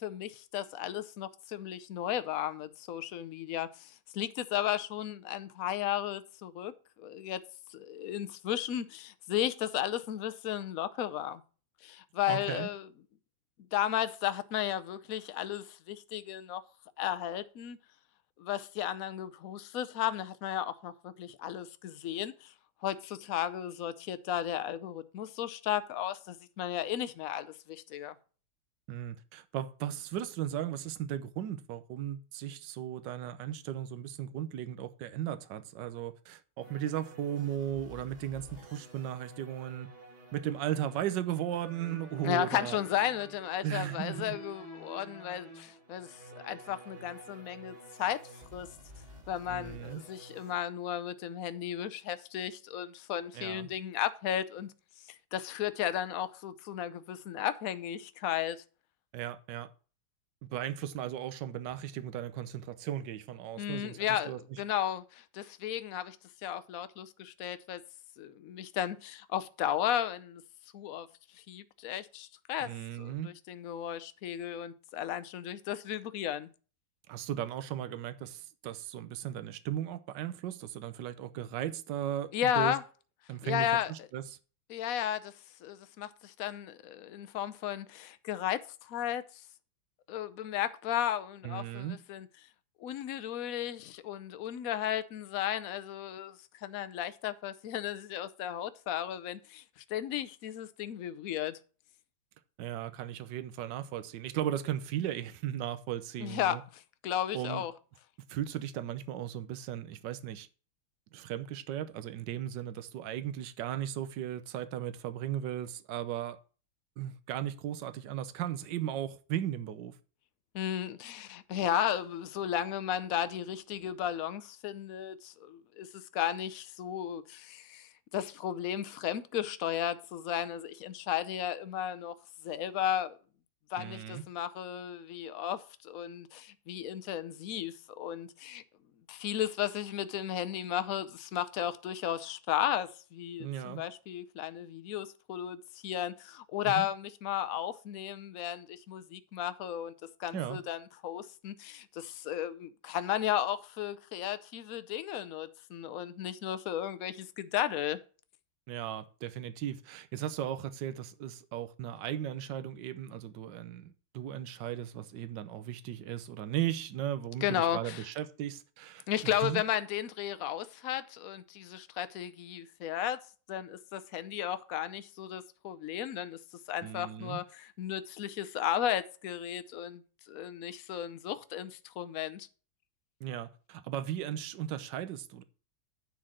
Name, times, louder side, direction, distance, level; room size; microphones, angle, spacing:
voice 1, 0.0-7.4 7.7-11.4 11.8-12.9 13.7-16.6 17.0-17.8 18.4-22.5 22.8-28.1 42.2-48.2 48.5-48.7 49.3-54.7 55.3-58.6 63.6-66.2 66.4-67.8 68.2-70.4 70.7-71.1 71.5-72.7 73.0-76.5 82.3-82.8 83.4-83.9 84.7-85.3 85.6-88.6 88.9-89.2 90.1-92.3 92.8-96.4 96.6-101.6 106.2-107.7 120.5-132.1 132.4-133.2 133.7-138.6 139.1-149.9 150.2-158.0 167.4-168.0 169.1-173.2 173.5-176.4 176.7-180.0 180.3-182.5, left 11 dB, 65° left, 0.8 m, -34 dB
voice 2, 12.3-12.7 28.9-39.9 40.3-42.8 43.6-44.4 49.5-50.0 53.3-53.7 59.1-59.7 60.4-64.4 72.6-73.3 77.1-82.7 83.3-84.2 91.4-92.0 102.6-106.6 107.3-107.6 108.3-110.5 111.1-116.4 117.0-120.0 133.8-134.2 143.4-143.8 146.6-146.9 150.3-150.6 158.7-169.0 169.4-169.6 176.8-177.4 183.2-185.4, right 11 dB, 65° right, 1.4 m, -36 dB
sound 1, 36.6-50.5, right 1 dB, 50° right, 3.8 m, -51 dB
10.0 x 4.2 x 7.5 m
omnidirectional pair, 2.2 m